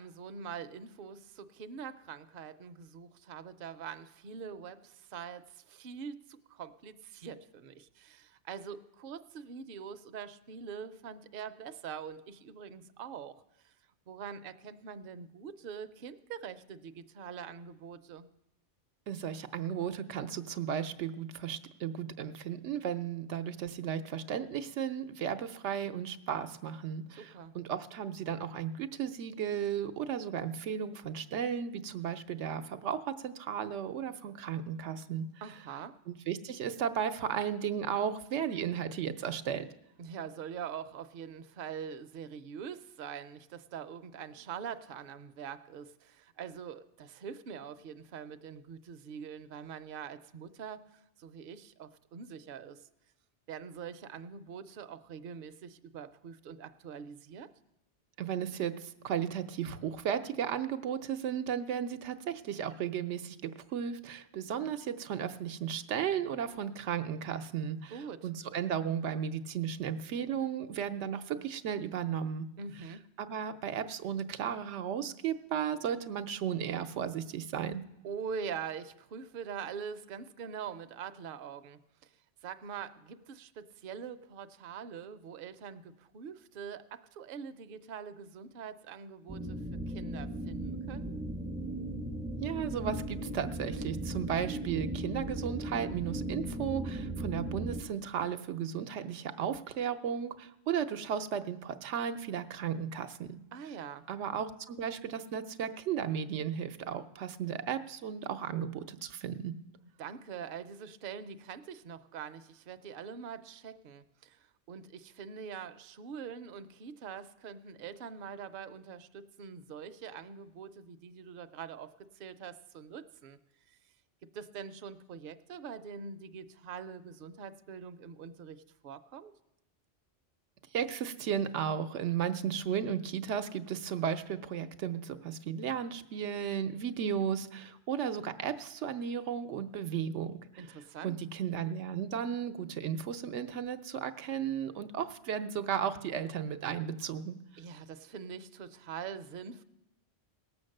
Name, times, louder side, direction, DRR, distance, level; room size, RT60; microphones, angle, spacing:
voice 1, 0.0-13.7 14.1-18.3 27.2-27.5 35.4-36.0 40.0-52.9 53.5-57.5 67.9-68.3 72.6-73.0 78.0-82.1 82.4-91.2 103.5-104.1 110.0-123.4 123.7-123.8 124.3-129.3 140.6-141.2 147.6-149.6, right 7 dB, 60° right, 10 dB, 0.7 m, -44 dB
voice 2, 19.1-35.3 36.1-39.7 58.2-72.5 73.2-77.8 92.4-103.4 104.1-109.5 130.7-140.4 141.0-147.4, right 8 dB, 85° right, 8 dB, 1.0 m, -35 dB
sound 1, 89.3-97.8, right 1 dB, 10° right, 0.4 m, -37 dB
17.5 x 7.0 x 6.5 m, 0.89 s
omnidirectional pair, 1.2 m